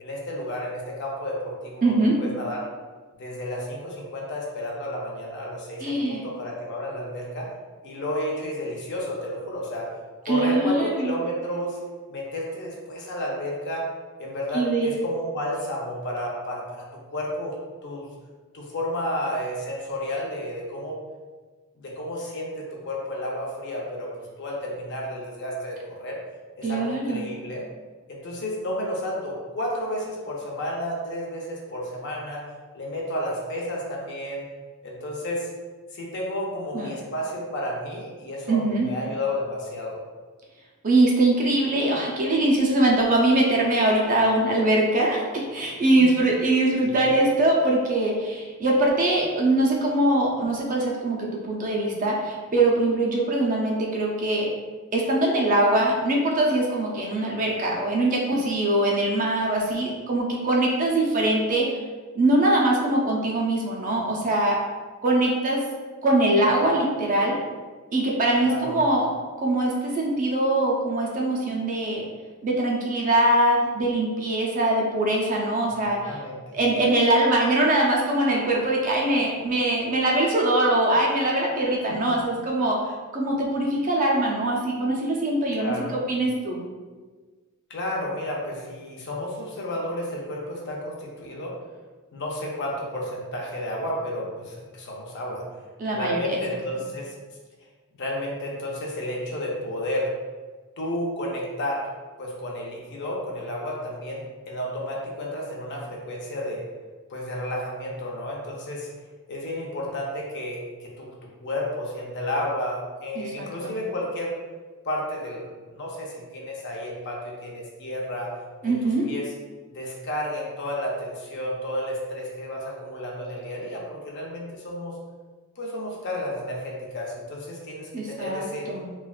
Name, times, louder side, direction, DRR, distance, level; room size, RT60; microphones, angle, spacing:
voice 1, 0.0-2.7 3.2-7.5 7.8-9.9 10.2-11.8 12.1-13.9 14.2-17.6 17.8-18.1 18.5-21.0 21.8-24.1 24.4-26.2 26.6-27.6 28.1-32.4 32.7-34.4 34.8-35.5 35.9-40.0 46.0-46.2 46.8-47.2 68.4-68.8 75.6-76.6 81.9-82.2 85.5-86.0 87.7-91.5 92.1-95.4 95.9-97.1 97.9-100.1 100.8-101.9 102.2-106.6 107.1-108.9 109.3-111.1 111.4-114.3 114.8-118.3 118.8-119.3 119.7-124.9 125.6-128.7, left 1 dB, 50° left, -2 dB, 0.5 m, -31 dB
voice 2, 1.8-2.2 5.8-6.2 10.3-11.1 14.5-14.9 26.6-27.3 36.7-36.9 38.5-38.9 40.8-54.5 54.9-61.7 62.1-64.6 65.0-65.6 66.0-67.4 67.9-69.1 69.4-72.0 72.4-76.0 76.5-82.8 83.1-86.6 95.8-96.4 113.2-113.8 118.6-119.1 127.9-128.9, right 1 dB, 35° right, -2 dB, 0.4 m, -22 dB
3.2 x 2.3 x 2.3 m, 1.4 s
head